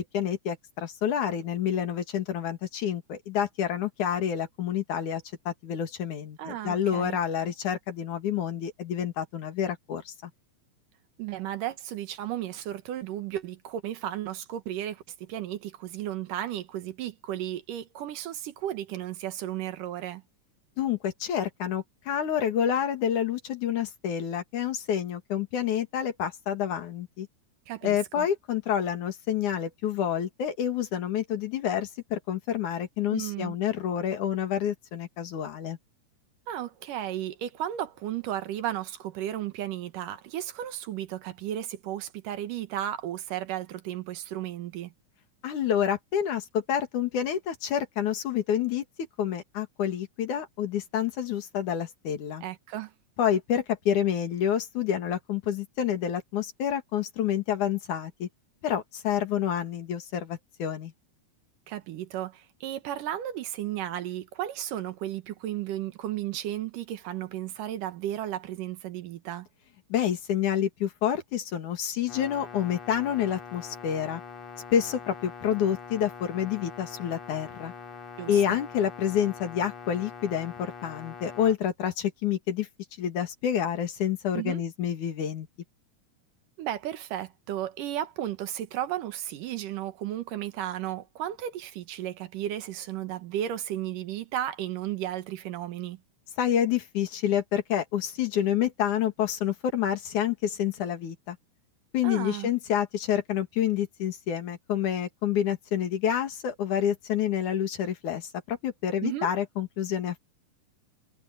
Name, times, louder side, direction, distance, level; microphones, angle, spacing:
voice 1, 0.0-10.1 20.8-27.3 27.8-35.8 45.4-52.4 53.2-58.3 58.6-60.9 69.9-74.2 74.7-77.7 78.3-82.7 83.0-85.5 96.4-101.4 101.9-110.2, left 9 dB, 70° left, 3.4 m, -28 dB
voice 2, 6.4-7.2 11.2-20.2 27.7-28.3 33.1-33.6 36.5-44.9 52.4-52.9 61.7-69.5 78.2-78.4 84.4-84.6 86.6-96.0 102.0-102.5 109.0-109.3, right 12 dB, 85° right, 2.9 m, -34 dB
sound 1, 72.1-81.5, left 5 dB, 55° left, 4.2 m, -43 dB
omnidirectional pair, 3.7 m